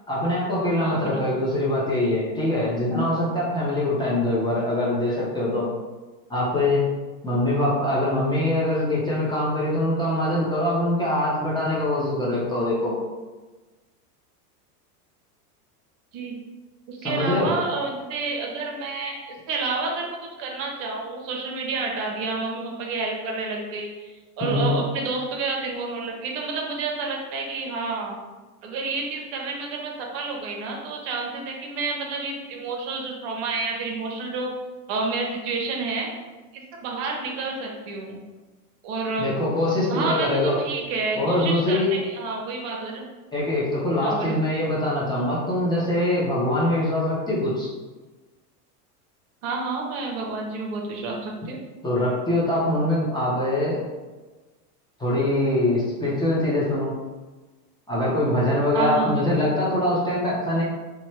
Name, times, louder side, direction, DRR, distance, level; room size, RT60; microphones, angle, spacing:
voice 1, 0.1-5.7 6.3-6.8 7.2-12.9 17.0-17.5 24.4-24.7 39.2-40.6 41.2-41.9 43.3-47.7 51.8-53.8 55.0-56.9 57.9-60.6, left 1 dB, 10° left, -7 dB, 0.6 m, -23 dB
voice 2, 0.8-1.2 16.1-16.4 16.9-20.1 20.4-28.2 28.6-34.5 34.9-36.1 36.5-38.2 38.8-39.3 39.9-43.1 44.0-44.4 49.4-51.6 58.7-59.4, right 3 dB, 55° right, 0 dB, 0.8 m, -29 dB
2.8 x 2.2 x 3.0 m, 1.2 s
hypercardioid pair, 105°, 46 cm